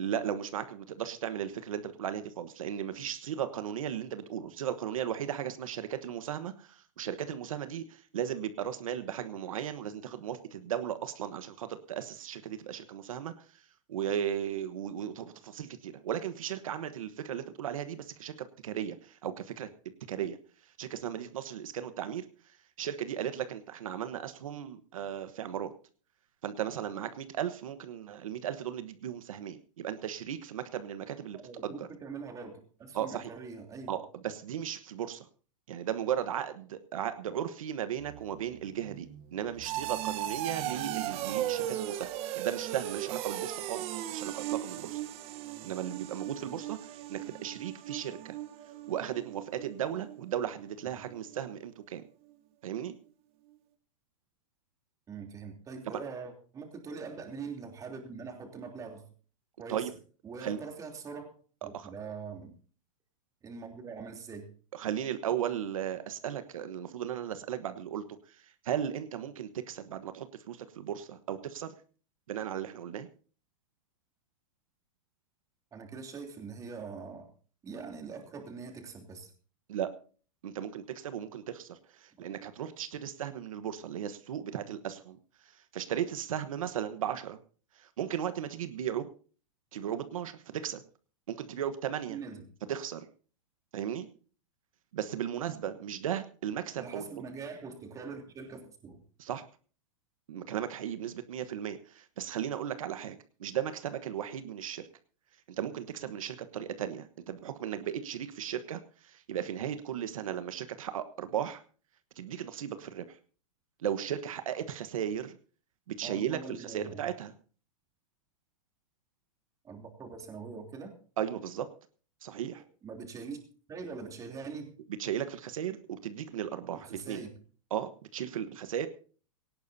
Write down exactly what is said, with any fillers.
لأ، لو مش معاك ما تقدرش تعمل الفكرة اللي أنت بتقول عليها دي خالص، لإن ما فيش صيغة قانونية للي أنت بتقوله، الصيغة القانونية الوحيدة حاجة اسمها الشركات المساهمة، والشركات المساهمة دي لازم بيبقى راس مال بحجم معين، ولازم تاخد موافقة الدولة أصلًا عشان خاطر تأسس الشركة دي تبقى شركة مساهمة، و و وتفاصيل كتيرة، ولكن في شركة عملت الفكرة اللي أنت بتقول عليها دي بس كشركة ابتكارية أو كفكرة ابتكارية، شركة اسمها مدينة نصر للإسكان والتعمير، الشركة دي قالت لك أنت إحنا عملنا أسهم آآ في عمارات، فأنت مثلًا معاك مئة ألف ممكن المئة ألف دول نديك بيهم سهمين، يبقى أنت شريك في مكتب من المكاتب اللي بتتأجر. ممكن تعملها برضه، آه أسهم صحيح، عقارية أيوه. آه، بس دي مش في البورصة، يعني ده مجرد عقد عقد عُرفي ما بينك وما بين الجهة دي، إنما مش صيغة قانونية لل للشركات المساهمة، يعني ده مش سهم ما لوش علاقة بالبورصة خالص، ما لوش علاقة إطلاقًا بالبورصة، إنما اللي بيبقى موجود في البورصة إنك تبقى شريك في شركة وأخدت موافقات الدولة، والدولة حددت لها حجم السهم قيمته كام، فاهمني؟ إمم، فهمت. طيب طبعًا هو ممكن تقول لي أبدأ منين لو حابب إن أنا أحط مبلغ طيب كويس، ويا خل ترى فيها خسارة آه، خ والّا الموضوع عامل إزاي؟ خلّيني الأول أسألك المفروض إن أنا اللي أسألك بعد اللي قُلته، هل أنت ممكن تكسب بعد ما تحط فلوسك في البورصة أو تخسر بناءً على اللي إحنا قُلناه؟ أنا كده شايف إن هي يعني الأقرب إن هي تكسب بس. لأ، أنت ممكن تكسب وممكن تخسر، لإنك هتروح تشتري السهم من البورصة اللي هي السوق بتاعة الأسهم، فاشتريت السهم مثلًا بعشرة ممكن وقت ما تيجي تبيعه، تبيعه باتناشر فتكسب، ممكن تبيعه بتمانية نزل. فتخسر، فاهمني؟ بس بالمناسبة مش ده المكسب على أو حسب الخ نجاح واستقرار الشركة في السوق. صح، م كلامك حقيقي بنسبة مية في المية، بس خلّيني أقول لك على حاجة، مش ده مكسبك الوحيد من الشركة، أنت ممكن تكسب من الشركة بطريقة تانية، أنت بحكم إنك بقيت شريك في الشركة، يبقى في نهاية كل سنة لمّا الشركة تحقق أرباح، بتدّيك نصيبك في الربح، لو الشركة حققت خساير، بتشيّلك في أرباح الخساير بتاعتها. أرباح ربع سنوية وكده؟ أيوه بالضبط، صحيح. ما بتشيلنيش في الخساير والّا بتشيلها لي؟ بتشيّلك في الخساير وبتدّيك من في الأرباح الاتنين، الخساير. آه، بتشيل في الخساير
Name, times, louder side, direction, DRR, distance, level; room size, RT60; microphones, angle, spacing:
voice 1, 0.0-13.6 13.9-19.7 20.1-20.4 20.8-22.3 22.8-25.7 26.4-31.9 32.9-33.3 33.9-35.2 35.7-42.1 42.3-45.0 45.6-48.4 48.9-52.0 52.6-52.9 59.7-59.9 60.4-60.6 61.6-61.9 64.7-71.7 72.3-73.1 79.7-79.9 80.4-85.2 85.4-87.4 87.8-89.1 89.7-90.8 91.3-92.2 92.7-93.1 93.7-94.1 94.9-97.0 99.2-99.5 100.3-104.8 105.5-111.6 112.2-113.2 113.8-115.4 115.9-117.3 121.2-121.7 122.2-122.6 125.0-127.2 127.7-128.9, right 9 dB, 85° right, 11 dB, 1.3 m, -36 dB
voice 2, 31.4-33.9 55.1-59.1 59.6-59.9 60.2-62.5 63.4-64.5 75.7-77.3 77.6-79.3 92.1-92.5 96.8-99.0 116.0-117.1 119.6-120.9 122.8-123.4 123.7-124.7 126.7-127.3, right 5 dB, 20° right, 4 dB, 3.3 m, -43 dB
sound 1, 38.0-50.7 51.0-51.4 51.8-51.9, right 13 dB, 35° right, 1.1 m, -37 dB
18.5 x 18.0 x 2.8 m, 0.40 s
supercardioid pair, 145°, 17 cm